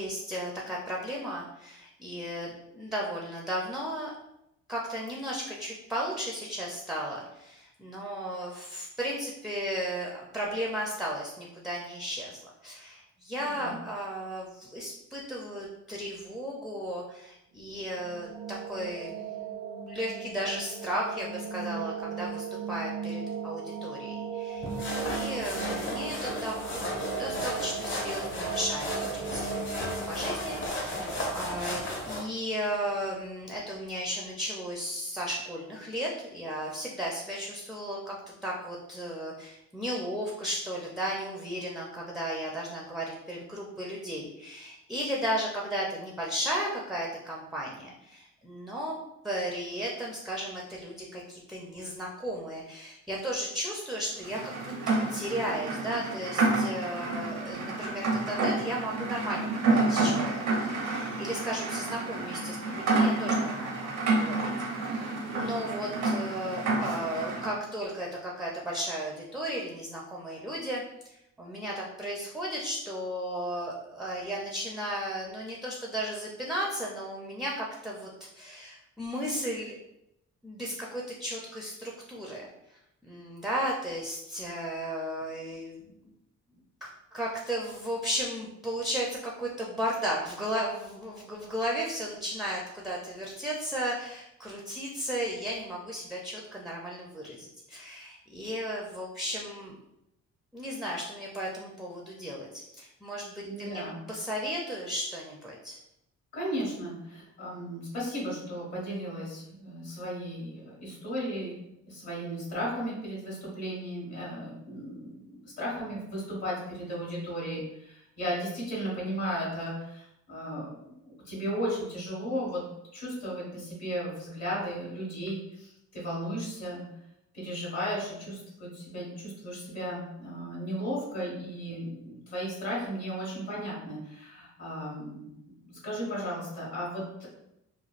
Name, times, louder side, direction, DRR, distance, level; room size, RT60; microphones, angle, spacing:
voice 1, 0.0-4.1 4.7-19.2 19.8-24.7 25.1-29.4 30.1-38.1 38.4-48.9 49.2-64.5 64.8-78.1 78.3-79.8 80.4-82.5 83.0-86.1 86.8-99.8 100.5-103.8 104.1-105.8, equal, ahead, -3 dB, 0.4 m, -35 dB
voice 2, 13.4-13.7 103.4-104.0 106.3-111.6 111.9-122.6 122.9-126.8 127.3-137.3, equal, 55° left, -5 dB, 1.4 m, -35 dB
sound 1, 17.8-32.7, right 6 dB, 60° right, 0.5 m, -38 dB
sound 2, 24.6-32.2, left 1 dB, 40° left, 0.8 m, -34 dB
Rain, 54.2-67.5, right 3 dB, 90° right, 0.9 m, -29 dB
3.1 x 2.3 x 2.4 m, 0.84 s
cardioid pair, 90°, 30 cm